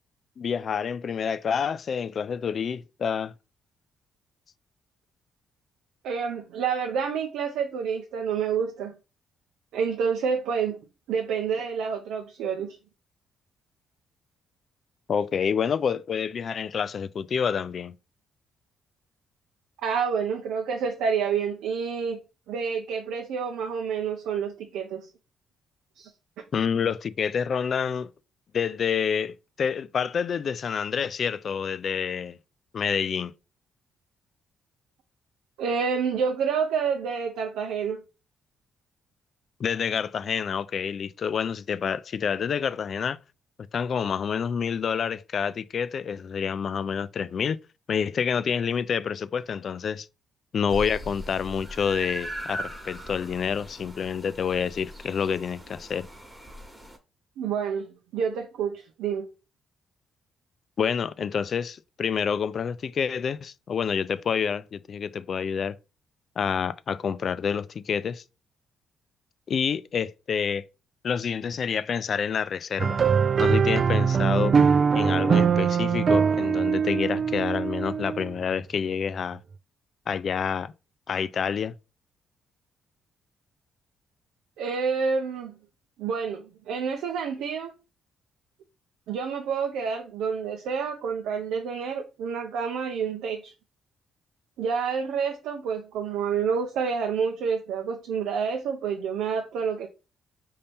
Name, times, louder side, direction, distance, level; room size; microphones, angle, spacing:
voice 1, 0.4-3.3 15.1-17.9 26.5-28.1 28.5-32.4 32.7-33.3 39.6-43.2 43.7-47.6 47.9-50.1 50.5-56.1 60.8-65.8 66.4-68.2 69.5-70.6 71.0-73.0 73.4-74.5 74.9-79.4 80.1-80.7 81.1-81.7, left 7 dB, 50° left, 0.3 m, -28 dB
voice 2, 6.0-8.9 9.7-10.8 11.1-12.8 19.8-22.2 22.5-25.1 26.0-26.1 35.6-38.0 57.4-59.2 84.6-85.6 86.0-87.7 89.1-93.5 94.6-99.9, right 6 dB, 85° right, 0.6 m, -28 dB
sound 1, 50.7-57.0, equal, 10° right, 1.2 m, -39 dB
sound 2, 72.8-78.4, right 6 dB, 45° right, 0.3 m, -22 dB
5.4 x 2.8 x 3.4 m
cardioid pair, 90°, 0 cm